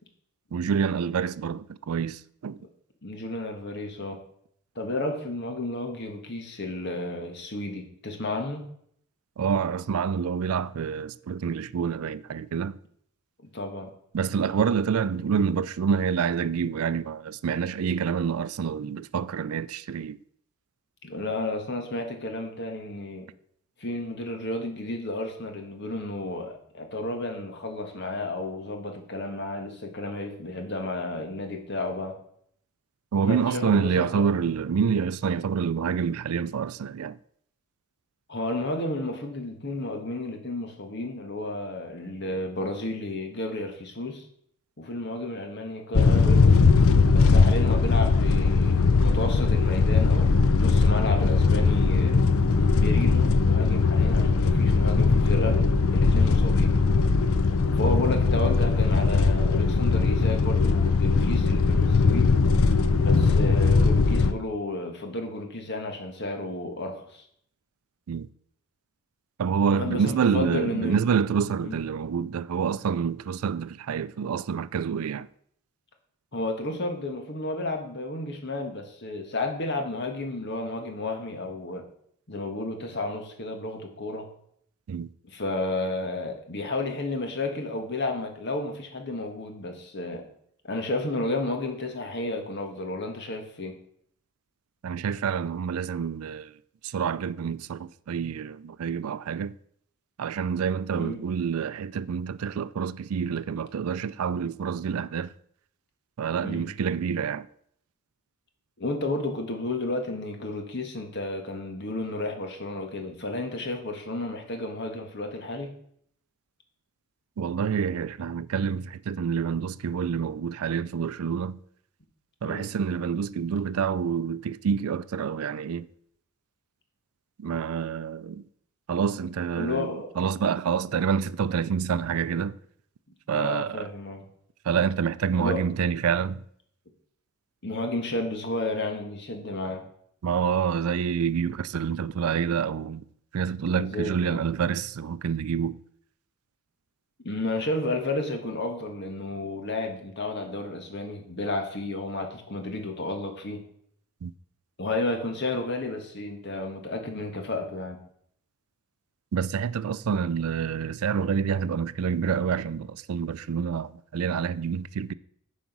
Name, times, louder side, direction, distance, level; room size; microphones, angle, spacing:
voice 1, 0.5-2.6 9.4-12.8 14.1-20.2 33.1-37.2 63.1-63.3 68.1-68.3 69.4-75.3 84.9-85.1 94.8-96.5 96.8-99.6 100.2-105.3 106.2-107.5 117.4-121.6 122.4-125.9 127.4-128.4 128.9-129.9 130.2-132.6 133.3-133.9 134.7-136.4 140.2-143.0 143.3-145.8 154.2-154.3 159.3-165.1, right 7 dB, 80° right, 0.4 m, -27 dB
voice 2, 3.0-4.2 4.7-8.6 13.5-13.9 21.0-23.3 23.8-32.1 33.3-34.2 38.3-44.2 44.8-46.5 47.1-52.2 52.7-55.6 55.9-56.8 57.7-62.4 63.0-67.3 69.7-70.9 71.6-71.7 76.3-81.9 82.3-84.3 85.2-90.3 90.6-93.8 100.9-101.2 106.4-106.7 108.8-115.7 122.4-122.7 129.6-130.1 133.3-134.2 135.4-135.6 137.6-139.8 143.7-144.4 147.2-153.6 154.8-158.0, left 2 dB, 50° left, 1.5 m, -32 dB
sound 1, 45.9-64.3, left 4 dB, 70° left, 0.6 m, -20 dB
9.2 x 4.9 x 6.0 m
head